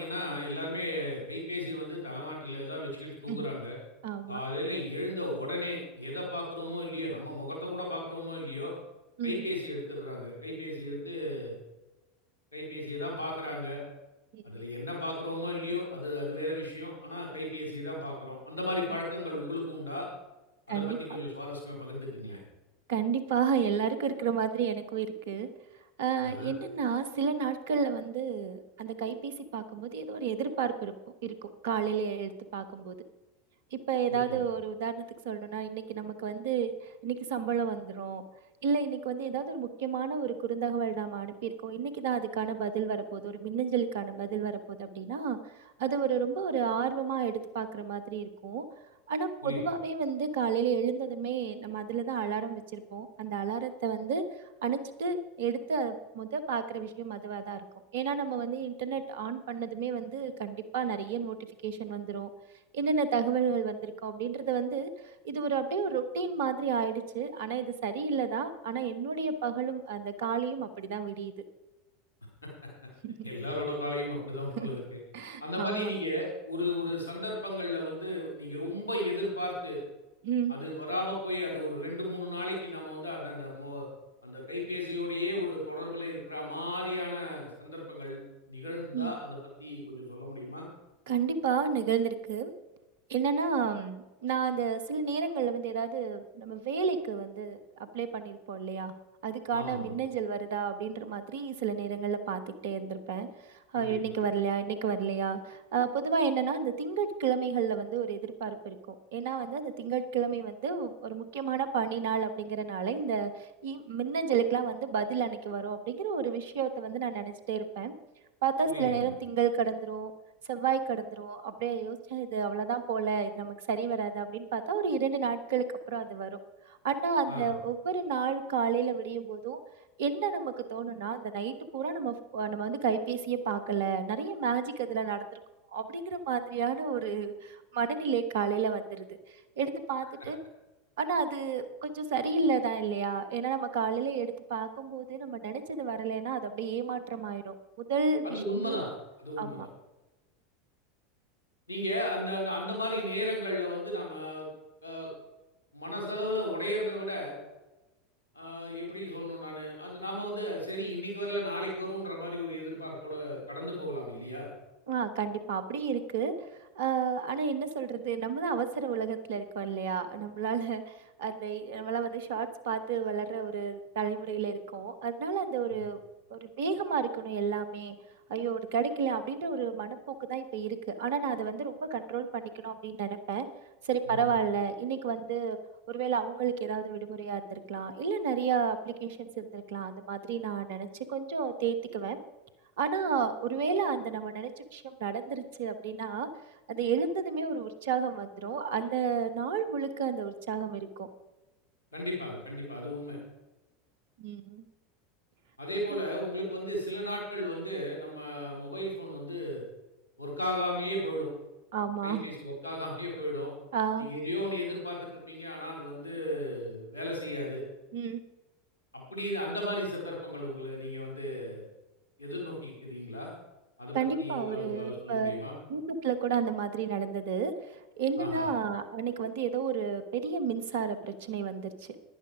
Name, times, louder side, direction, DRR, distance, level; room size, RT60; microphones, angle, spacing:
voice 1, 0.0-3.8 4.3-8.7 9.2-11.5 12.5-13.8 14.4-20.1 20.7-22.4 26.2-26.5 34.1-34.4 49.4-49.6 72.4-72.5 73.2-75.0 75.4-79.8 80.5-83.9 84.2-88.2 88.5-90.6 99.5-100.0 103.7-104.1 118.7-119.1 127.3-127.4 148.2-148.9 149.2-149.7 151.7-154.5 154.8-155.1 155.7-157.3 158.3-164.5 184.1-184.3 201.9-203.2 205.6-209.6 210.2-211.3 212.0-213.5 214.0-217.6 218.9-221.6 222.2-223.3 223.8-225.5 228.2-228.5, left 1 dB, 85° left, -1 dB, 4.3 m, -35 dB
voice 2, 4.0-4.4 9.2-9.5 14.3-14.4 20.7-21.0 22.9-25.5 26.0-30.9 31.2-32.9 33.7-38.2 38.6-48.6 49.1-54.2 54.6-57.6 57.9-61.4 61.6-62.3 62.7-64.9 65.2-71.3 73.0-73.3 74.6-74.7 75.1-75.9 80.2-80.5 88.9-89.1 91.1-92.5 93.1-98.9 99.2-117.9 118.4-120.1 120.5-126.4 126.7-129.6 130.0-135.4 135.7-139.1 139.6-140.4 141.0-148.8 149.4-149.7 164.9-176.0 176.3-177.9 178.3-183.5 183.8-185.6 185.9-192.2 192.8-196.3 196.7-201.1 204.2-204.6 205.9-206.0 211.7-212.3 213.7-214.1 217.9-218.2 223.9-225.3 225.7-231.7, right 6 dB, 65° right, 11 dB, 1.1 m, -31 dB
10.5 x 10.0 x 5.0 m, 1.1 s
figure-of-eight pair, 80°, 0 cm